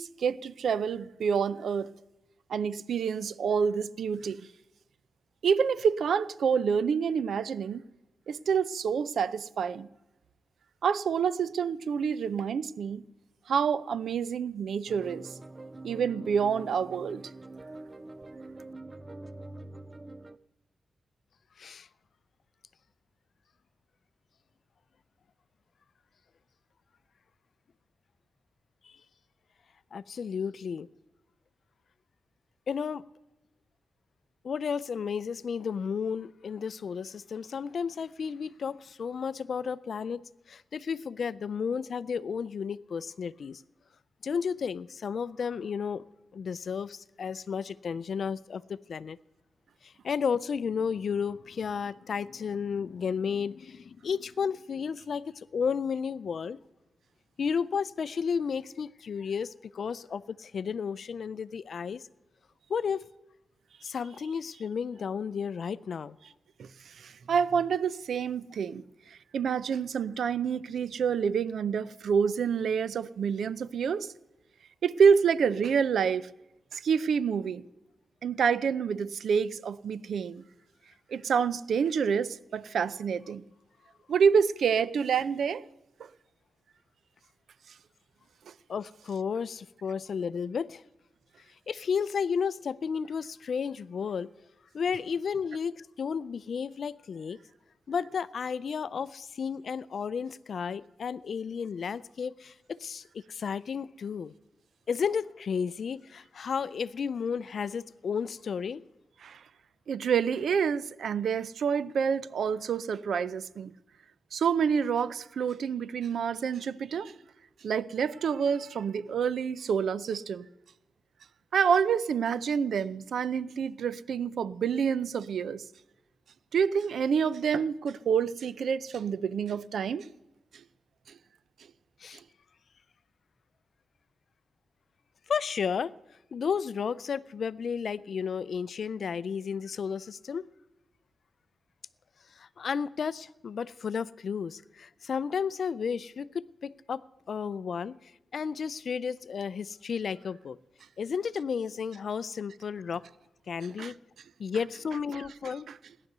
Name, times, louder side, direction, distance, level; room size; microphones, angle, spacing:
voice 1, 0.0-1.9 2.5-4.4 5.4-7.8 8.3-9.9 10.8-13.0 13.5-15.3 15.8-17.2 66.6-66.7 67.0-68.8 69.3-74.1 74.8-76.3 76.7-77.6 78.2-80.4 81.1-83.4 84.1-85.6 86.0-86.1 109.2-109.4 109.9-113.7 114.3-117.1 117.6-120.5 121.5-125.6 126.5-130.1 153.8-153.9, right 6 dB, 70° right, 0.5 m, -28 dB
sound 1, 14.9-20.4, right 2 dB, 20° right, 0.4 m, -45 dB
voice 2, 21.6-21.9 28.8-29.0 29.9-30.9 32.7-33.0 34.4-40.2 40.5-43.6 44.2-46.0 46.3-49.2 49.8-56.6 57.4-62.1 62.7-63.1 63.8-66.2 88.7-90.8 91.7-94.3 94.7-97.4 97.9-104.3 104.9-108.8 132.0-132.2 135.3-135.9 136.3-140.5 142.4-150.6 151.0-153.0 153.5-154.0 154.4-155.7, left 6 dB, 55° left, 0.4 m, -33 dB
17.5 x 11.0 x 6.7 m
wide cardioid pair, 170°, 0 cm